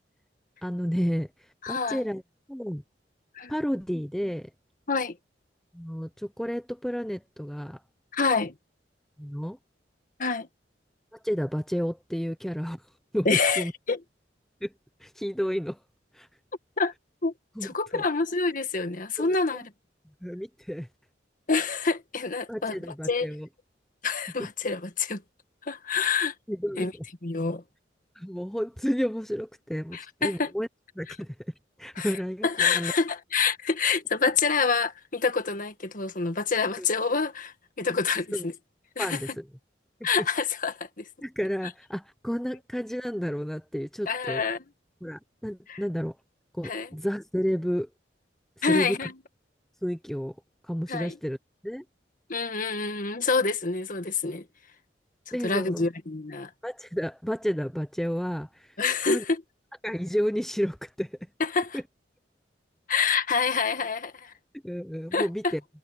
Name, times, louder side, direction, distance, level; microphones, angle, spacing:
voice 1, 0.6-1.3 1.7-2.2 2.5-2.8 3.5-4.5 5.7-7.8 9.2-9.6 11.2-12.8 13.1-13.3 13.6-13.7 14.6-14.7 15.0-15.8 16.1-16.3 17.6-18.0 19.2-19.4 20.2-20.9 22.5-23.5 24.4-24.5 26.5-26.9 28.2-30.7 31.0-31.3 31.8-32.9 36.8-36.9 38.3-38.5 39.0-39.4 41.2-44.4 45.0-46.1 46.6-47.9 48.7-49.0 49.8-50.4 50.6-51.4 51.6-51.8 55.3-55.9 56.6-58.7 59.0-59.2 59.8-61.2 61.7-61.8 64.6-65.6, equal, ahead, 0.6 m, -31 dB
voice 2, 1.6-2.0 3.3-3.5 4.9-5.2 8.1-8.5 10.2-10.5 13.2-14.0 16.8-16.9 17.2-17.3 17.6-19.7 21.5-22.8 23.1-23.3 24.0-25.2 25.6-26.3 26.8-26.9 27.2-27.6 29.9-30.5 31.9-32.1 32.4-38.5 38.9-39.2 40.0-41.1 44.1-44.6 45.7-45.8 46.6-46.9 48.6-49.1 50.9-51.2 52.3-54.5 55.3-56.5 58.8-59.4 61.4-61.8 62.9-64.3 65.1-65.5, left 4 dB, 50° left, 1.8 m, -27 dB
head